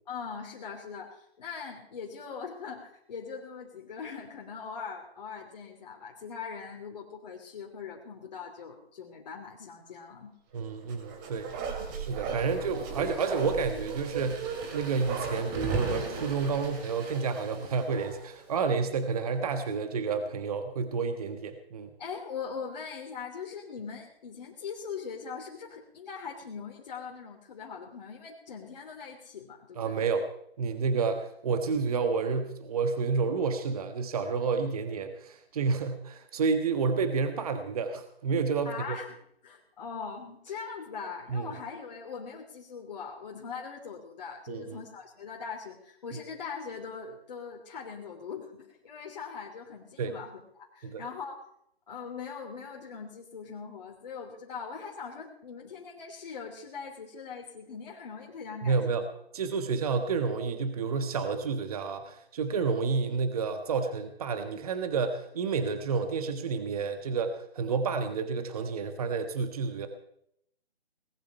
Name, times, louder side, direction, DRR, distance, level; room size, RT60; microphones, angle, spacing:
voice 1, 0.1-10.3 11.8-12.0 22.0-29.9 38.6-51.4 51.9-59.0, left 6 dB, 40° left, -1 dB, 3.1 m, -41 dB
voice 2, 10.5-11.5 11.9-21.9 29.8-30.3 30.6-38.9 41.3-41.5 44.5-44.8 50.0-50.1 50.8-51.0 58.6-59.0 59.3-69.9, right 5 dB, 35° right, 8 dB, 1.4 m, -30 dB
Bark, 10.8-18.4 18.7-18.8, right 5 dB, 20° right, 2.6 m, -36 dB
19.5 x 11.5 x 5.7 m, 0.72 s
figure-of-eight pair, 155°, 32 cm